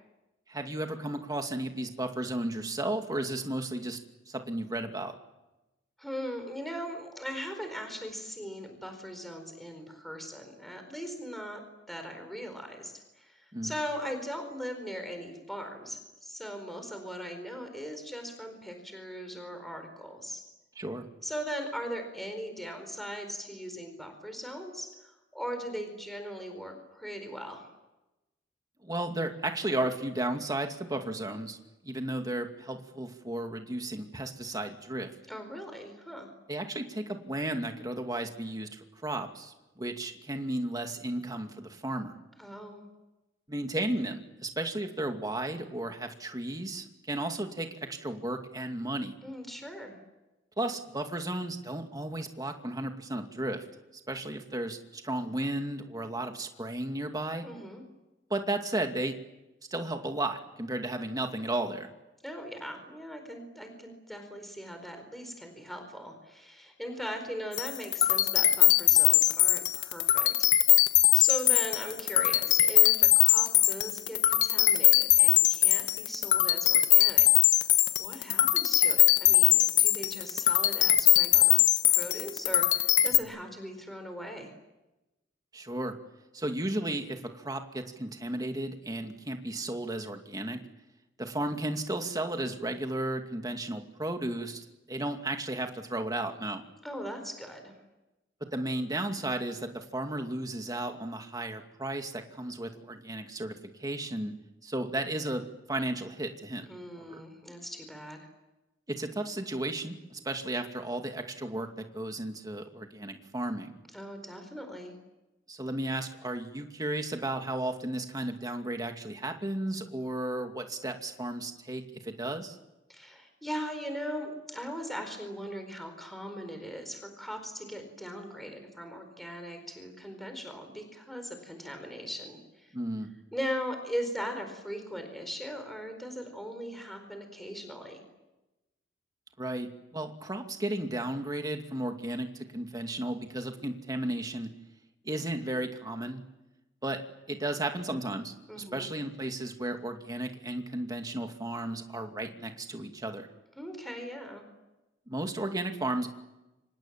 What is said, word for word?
Have you ever come across any of these buffer zones yourself, or is this mostly just something you've read about? Hmm, you know, I haven't actually seen buffer zones in person, at least not that I realized. Mm, So I don't live near any farms, so most of what I know is just from pictures or articles. sure. So then, are there any downsides to using buffer zones, or do they generally work pretty well? Well, there actually are a few downsides to buffer zones, even though they're helpful for reducing pesticide drift. Oh, really? Huh. They actually take up land that could otherwise be used for crops, which can mean less income for the farmer. Oh, Maintaining them, especially if they're wide or have trees, can also take extra work and money. mm, sure. Plus, buffer zones don't always block one hundred percent of drift, especially if there's strong wind or a lot of spraying nearby. Mm-hmm. But that said, they still help a lot compared to having nothing at all there. Oh, yeah. Yeah, I can I can definitely see how that at least can be helpful. In fact, you know, that makes sense that buffer zones aren't perfect. So then I'm curious, if a crop does get contaminated and can't be sold as organic, what happens to it? I mean, do they just sell it as regular produce or does it have to be thrown away? Sure. So, usually, if a crop gets contaminated and can't be sold as organic, the farm can still sell it as regular conventional produce. They don't actually have to throw it out, no. Oh, that's good. But the main downside is that the farmer loses out on the higher price that comes with organic certification. So, that is a financial hit to him or her. Hmm, that's too bad. It's a tough situation, especially after all the extra work that goes into organic farming. Oh, definitely. So let me ask, are you curious about how often this kind of downgrade actually happens or what steps farms take if it does? Yeah, you know, I was actually wondering how common it is for crops to get downgraded from organic to conventional because of contamination. Hmm. Now, is that a frequent issue or does it only happen occasionally? Right. Well, crops getting downgraded from organic to conventional because of contamination isn't very common, but it does happen sometimes, Hmm. especially in places where organic and conventional farms are right next to each other. Okay, yeah. Most organic farms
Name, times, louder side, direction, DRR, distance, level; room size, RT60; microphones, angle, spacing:
voice 1, 0.5-4.0 4.3-5.1 13.5-13.7 20.8-21.1 28.8-31.6 31.8-35.1 36.5-42.1 43.5-49.2 50.6-53.6 54.1-57.4 58.3-59.1 59.7-61.9 83.1-83.2 85.5-85.9 86.3-90.6 91.2-96.6 98.5-103.5 103.8-104.3 104.6-105.4 105.7-106.7 107.1-107.2 108.9-113.7 115.5-122.6 132.7-133.1 139.4-144.5 145.0-146.2 146.8-147.0 147.3-153.3 155.1-156.1, right 1 dB, 20° right, 5 dB, 2.4 m, -34 dB
voice 2, 6.0-11.6 11.9-20.4 21.2-27.7 35.3-36.3 42.4-42.9 49.2-50.0 57.4-57.8 62.2-70.5 71.1-77.6 78.0-81.6 81.9-84.5 96.8-97.7 106.7-108.3 113.9-114.9 122.9-132.7 133.3-138.0 148.5-148.9 153.6-154.5, equal, ahead, 5 dB, 4.5 m, -39 dB
Robotic pattern, 67.5-83.2, left 14 dB, 80° left, 1.3 m, -22 dB
29.5 x 26.5 x 7.5 m, 1.0 s
head